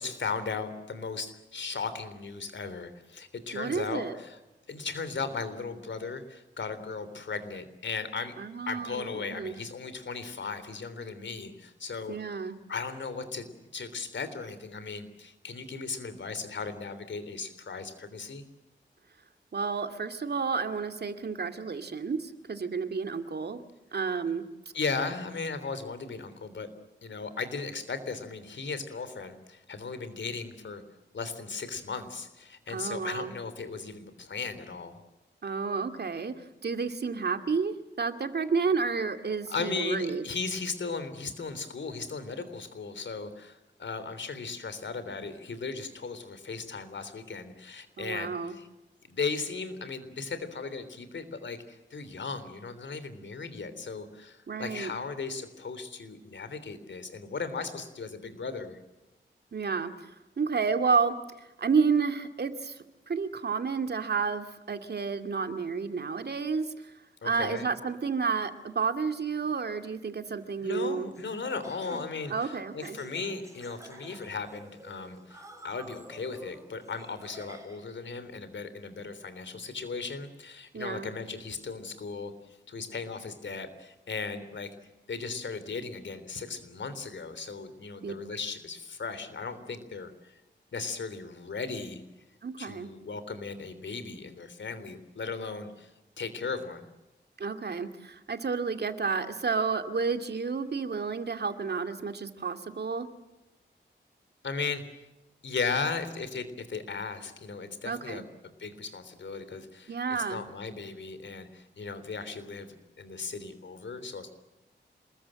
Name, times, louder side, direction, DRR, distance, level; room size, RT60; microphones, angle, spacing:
voice 1, 0.0-4.4 4.7-8.4 8.7-12.4 12.7-13.5 13.7-18.5 24.7-26.7 27.0-30.8 31.1-35.0 39.5-48.7 49.0-58.8 67.2-67.7 70.6-82.3 82.7-84.7 85.1-90.3 90.7-92.0 92.6-96.9 104.4-104.9 105.4-108.2 108.6-114.3, left 4 dB, 70° left, 12 dB, 3.5 m, -37 dB
voice 2, 3.5-4.2 8.4-9.5 12.1-12.5 19.5-23.6 23.9-24.4 32.7-33.3 35.4-40.3 48.0-48.5 54.5-54.9 59.5-61.1 61.6-66.9 67.2-71.1 71.9-72.0 72.3-73.0 80.7-81.1 88.0-88.1 92.4-92.9 97.4-103.1 107.8-108.2 109.9-110.4, right 5 dB, 60° right, 7 dB, 2.3 m, -31 dB
Laughter, 71.1-78.0, right 1 dB, 15° right, 7.3 m, -50 dB
27.5 x 21.5 x 7.7 m, 0.98 s
wide cardioid pair, 115°, 19 cm